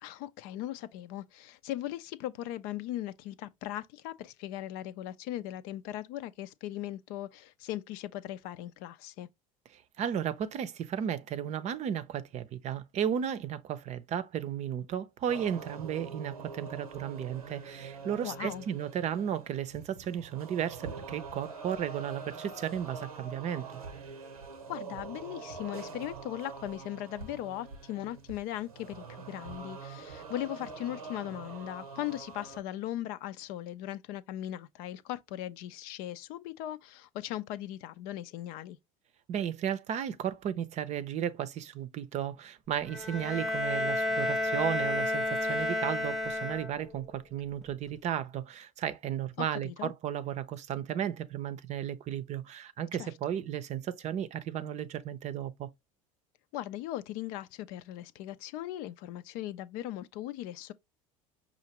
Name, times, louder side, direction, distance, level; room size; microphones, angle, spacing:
voice 1, 0.0-9.3 18.2-18.6 24.7-38.8 49.4-49.9 53.0-53.1 56.5-60.7, left 13 dB, 55° left, 0.5 m, -38 dB
voice 2, 9.7-23.7 39.3-55.7, right 9 dB, 40° right, 0.6 m, -34 dB
sound 1, 15.3-32.6, right 5 dB, 90° right, 0.8 m, -45 dB
Bowed string instrument, 42.9-47.0, left 1 dB, ahead, 1.0 m, -31 dB
5.6 x 2.5 x 2.9 m
hypercardioid pair, 80°, 18 cm